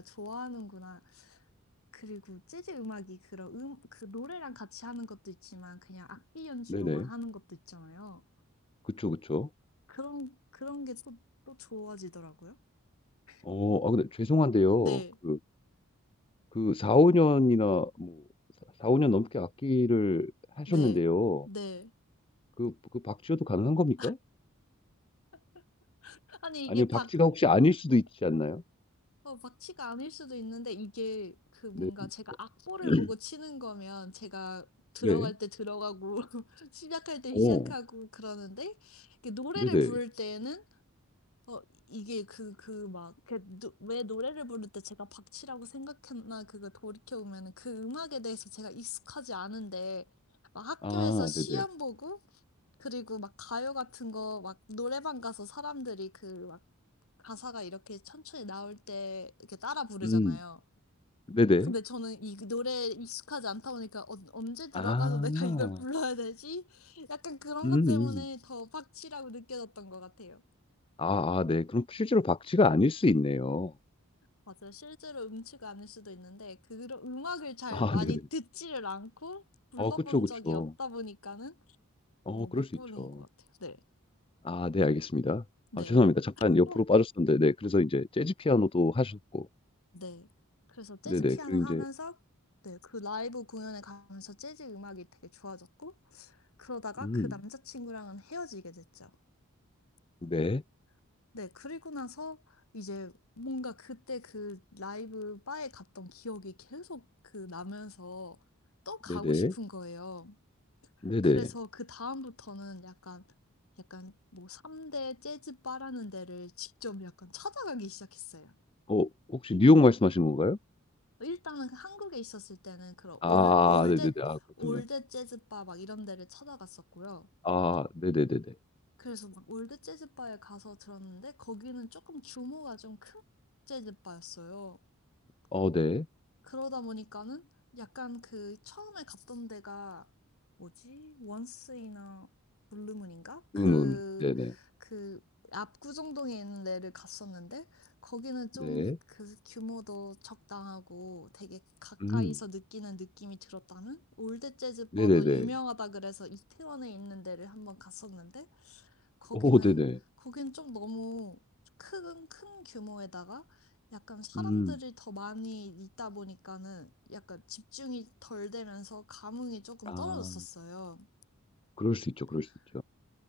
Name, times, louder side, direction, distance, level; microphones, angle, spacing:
voice 1, 0.0-1.4 1.9-8.2 9.9-11.2 11.5-12.6 13.3-13.4 13.7-13.8 14.8-15.2 20.7-21.0 21.5-21.9 24.0-24.1 26.0-27.1 29.2-34.7 34.9-40.6 41.5-50.1 50.5-52.2 52.8-56.6 57.2-60.6 61.7-70.4 74.5-79.4 79.7-81.6 82.3-83.3 83.6-83.8 85.7-86.0 86.7-86.8 89.9-90.3 90.7-92.2 92.6-99.1 101.3-107.1 107.3-108.4 108.9-110.4 111.2-113.2 113.9-118.5 121.2-124.1 124.6-127.3 129.0-133.2 133.7-134.8 136.5-137.5 137.7-140.1 140.6-142.3 142.7-145.2 145.5-158.9 159.2-159.8 160.2-161.4 161.8-163.4 163.9-171.1, left 3 dB, 75° left, 2.6 m, -40 dB
voice 2, 6.7-7.1 8.8-9.5 13.4-15.0 15.3-15.4 16.5-18.2 18.8-20.3 20.6-21.5 22.6-24.2 26.7-28.6 31.8-31.9 32.8-33.1 35.0-35.3 37.3-37.7 39.6-39.9 50.8-51.6 60.0-60.4 61.3-61.7 64.7-65.7 67.6-68.2 71.0-73.7 77.7-78.2 79.8-80.7 82.3-82.7 83.0-83.2 84.4-85.4 85.8-89.5 91.1-91.8 97.0-97.3 100.2-100.6 109.1-109.5 111.0-111.5 118.9-120.6 123.2-124.4 124.6-124.8 127.4-128.5 135.5-136.1 143.5-144.0 144.2-144.5 148.6-149.0 152.0-152.3 154.9-155.5 159.3-160.0 164.3-164.7 169.9-170.3 171.8-172.5 172.7-172.8, left 2 dB, 25° left, 0.5 m, -26 dB
head